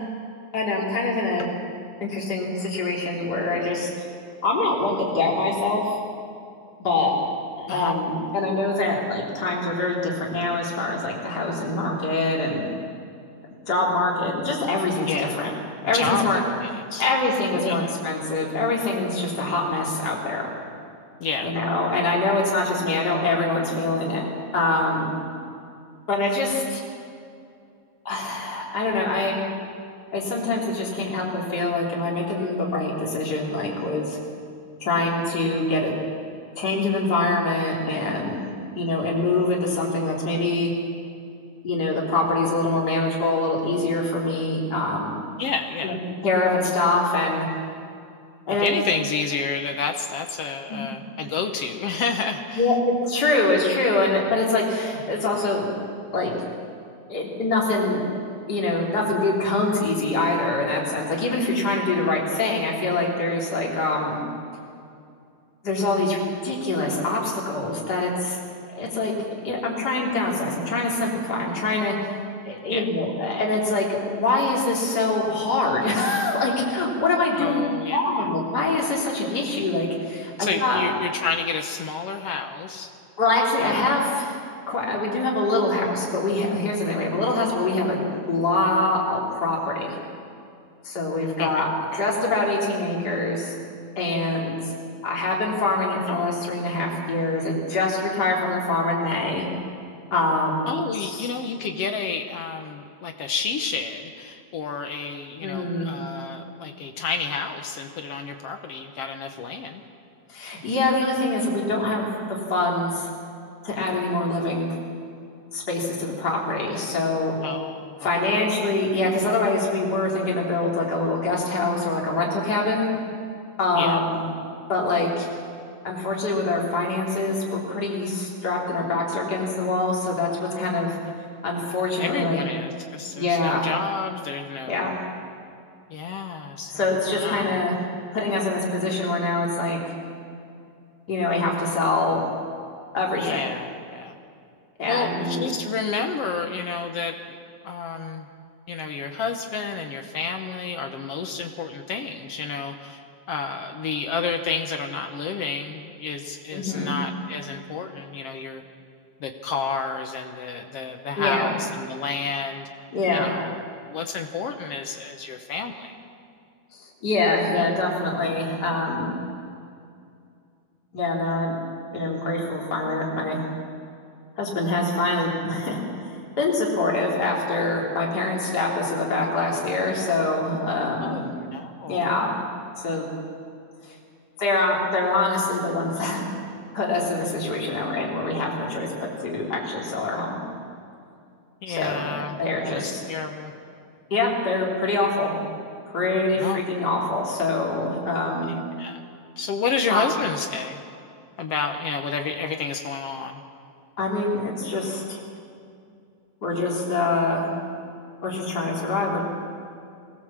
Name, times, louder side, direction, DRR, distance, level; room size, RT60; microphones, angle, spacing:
voice 1, 0.5-1.5 2.0-3.9 4.4-6.0 6.8-7.1 7.6-12.7 13.7-15.5 15.8-16.4 17.0-20.5 21.4-24.3 24.5-25.1 26.1-26.8 28.1-29.4 30.1-34.2 34.8-35.9 36.6-38.5 38.8-40.7 41.6-45.1 45.8-45.9 46.2-47.5 48.5-48.7 50.7-50.8 52.6-55.7 56.1-56.3 57.1-58.0 58.5-64.2 65.6-68.4 68.8-72.0 72.4-77.6 77.9-80.9 83.2-84.4 84.7-88.0 88.3-90.0 90.8-91.7 92.0-93.6 94.0-94.5 95.0-99.5 100.1-100.7 101.0-101.1 105.4-105.9 110.3-113.1 113.6-114.7 115.5-117.4 118.0-122.9 123.6-124.2 124.7-125.3 125.8-131.0 131.4-132.4 133.1-133.7 134.7-134.9 136.7-137.7 138.1-139.8 141.1-142.2 142.9-143.4 144.8-145.4 156.5-157.0 161.2-161.5 162.9-163.3 167.0-169.1 170.9-171.6 171.9-173.4 174.4-175.8 176.4-181.3 181.9-182.4 182.8-183.1 184.4-186.2 186.7-190.4 191.7-192.1 192.4-193.0 194.1-195.3 195.9-198.5 199.9-200.0 204.0-205.2 206.4-207.5 208.2-209.2, left 3 dB, 30° left, -2 dB, 3.6 m, -24 dB
voice 2, 15.0-15.3 15.9-17.1 17.5-17.9 21.2-21.5 45.4-46.0 48.6-52.7 72.7-72.9 77.4-78.3 80.4-82.9 83.6-83.9 91.4-92.0 96.1-96.3 100.7-109.8 117.4-118.1 123.7-124.0 132.0-134.8 135.9-137.6 143.2-144.1 144.9-147.2 147.6-148.3 148.7-153.0 153.3-158.6 159.2-162.7 163.1-165.9 181.0-182.1 191.6-193.5 196.4-196.6 198.5-199.0 199.4-200.8 201.4-203.4, left 5 dB, 60° left, 6 dB, 1.8 m, -30 dB
23.5 x 18.0 x 7.3 m, 2.4 s
omnidirectional pair, 3.7 m